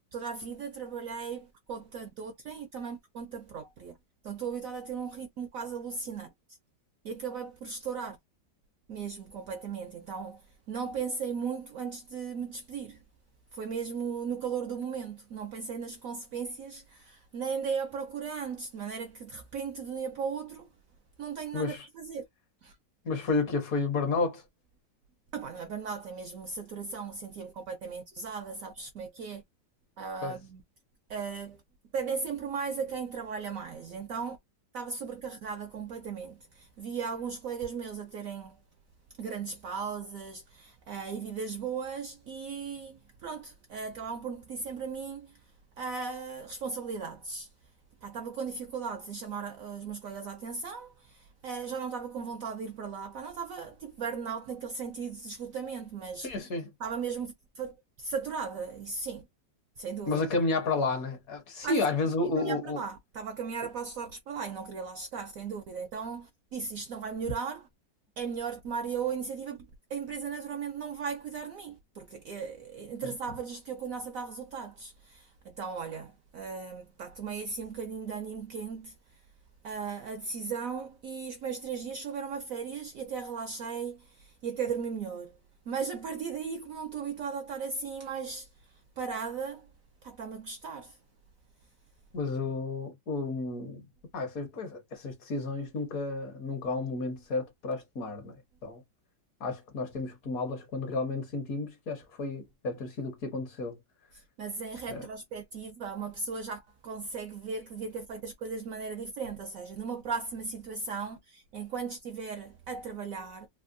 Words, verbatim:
toda a vida trabalhei por conta de outrem e também por conta própria. Então estou habituada a ter um ritmo quase alucinante. E acabei por estourar, mesmo completamente. Então não pensei muito antes de me despedir. Foi mesmo no calor do momento. Não pensei nas consequências, nem andei à procura antes. De maneira que de repente, de um dia para o outro, não tenho nada Mas, para fazer. mas foi o quê? Foi o burnout? Ah, pá, não é burnout, é mesmo saturação. Sentia-me completamente usada, sabes como é que é? Ah, Pois. ah, Pedem sempre mais a quem trabalha mais. Então estava sobrecarregada completamente. Via alguns colegas meus a terem grandes pausas, ah, e vidas boas e pronto, ah, acabavam por me pedir sempre a mim ah, responsabilidades. Pá, estava com dificuldades em chamar ah, os meus colegas à atenção, ah, já não estava com vontade de ir para lá. Pá, não estava tipo burnout naquele sentido de esgotamento, mas Sim, sim. estava mesmo fa- saturada, isso sim, sem Mas a dúvida. caminhar para lá, né? Ah, Ah, Sim, às sim, vezes o, ia caminhar para o, o- lá. Estava a caminhar a passos largos para lá e não queria lá chegar, sem dúvida. Então disse: isto não vai melhorar, é melhor tomar eu a iniciativa, porque a empresa naturalmente não vai cuidar de mim, porque eh, interessava-lhes que eu começasse a dar resultados. Então, olha, eh, pá, tomei assim um bocadinho de ânimo quente ah, a decisão e os primeiros três dias souberam-me a férias e até relaxei e até dormi melhor. Mas a partir daí, como não estou habituada a estar assim mais parada, pá, está-me a custar. mas o, o, ah, essas, pois, essas decisões nunca, nunca há um momento certo para as tomar, né? Então acho que nós temos que tomá-las quando realmente sentimos que acho que foi, deve ter sido o que te aconteceu. Mas em É. retrospectiva, uma pessoa já consegue ver que devia ter feito as coisas de maneira diferente. Ou seja, numa próxima situação, enquanto estiver a trabalhar,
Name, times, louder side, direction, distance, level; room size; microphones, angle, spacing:
voice 1, 0.1-3.9 4.2-6.6 7.0-8.2 8.9-13.0 13.5-20.7 21.2-22.3 22.6-22.8 25.3-29.4 30.0-30.6 31.1-31.6 31.9-34.4 34.7-38.6 39.2-47.5 48.0-56.3 56.8-59.3 59.8-60.2 61.6-61.9 62.3-67.7 68.2-79.2 79.6-85.4 85.7-89.7 90.0-91.0 104.1-113.5, right 5 dB, 75° right, 0.8 m, -37 dB
voice 2, 21.5-21.8 23.0-24.4 30.2-30.4 56.2-56.7 60.1-62.8 73.0-73.1 92.1-93.9 94.1-98.8 99.4-103.8 104.9-105.0, left 3 dB, 60° left, 1.2 m, -31 dB
3.5 x 2.3 x 2.5 m
omnidirectional pair, 1.9 m